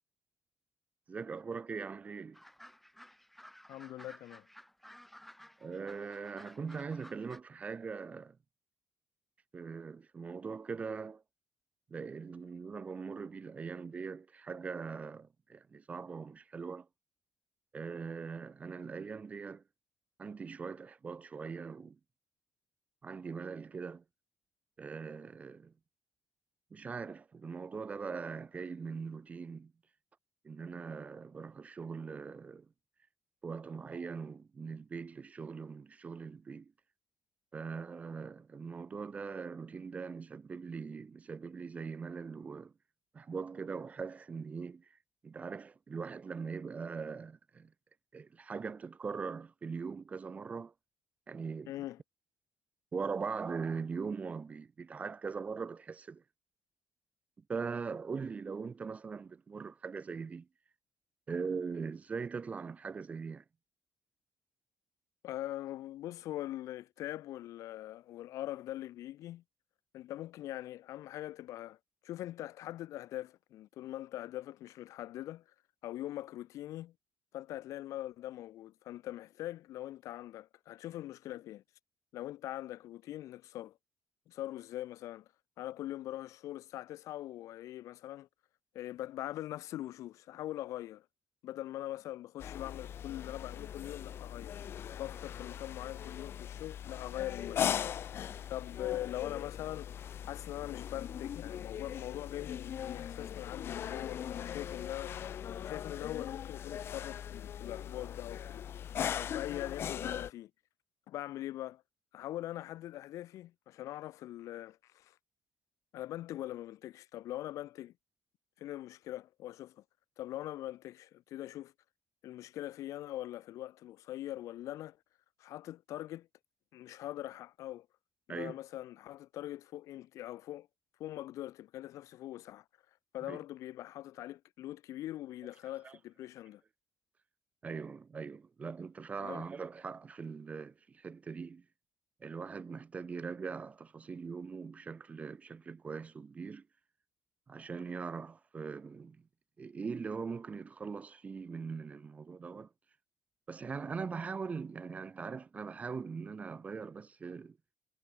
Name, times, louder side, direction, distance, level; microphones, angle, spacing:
voice 1, 1.1-2.4 5.6-8.4 9.5-11.2 11.9-16.9 17.7-19.6 20.2-22.0 23.0-24.0 24.8-25.7 26.7-29.7 30.4-32.7 33.4-36.7 37.5-42.7 43.1-44.9 45.2-47.7 48.1-50.7 51.3-51.7 52.9-56.2 57.5-60.5 61.3-63.4 128.3-128.5 133.3-133.4 135.8-136.0 137.6-141.6 142.2-146.6 147.5-149.3 149.6-152.7 153.5-157.6, right 5 dB, 25° right, 0.5 m, -41 dB
sound 1, 2.3-7.4, left 1 dB, 5° left, 5.1 m, -55 dB
voice 2, 3.7-4.5 51.7-52.0 65.2-69.4 69.9-71.8 72.0-75.4 75.8-76.9 77.3-81.6 82.1-83.8 84.3-85.3 85.6-88.3 88.7-91.0 91.4-94.6 95.0-97.9 98.5-99.9 100.2-105.2 105.6-110.5 111.1-111.8 112.1-115.2 115.9-117.9 118.6-119.8 120.2-121.7 122.2-125.0 125.4-126.3 126.7-127.9 128.3-130.7 131.0-132.6 133.1-136.6 139.2-139.5, left 14 dB, 80° left, 1.2 m, -42 dB
sound 2, 92.4-110.3, left 9 dB, 50° left, 0.4 m, -40 dB
cardioid pair, 140°, 5 cm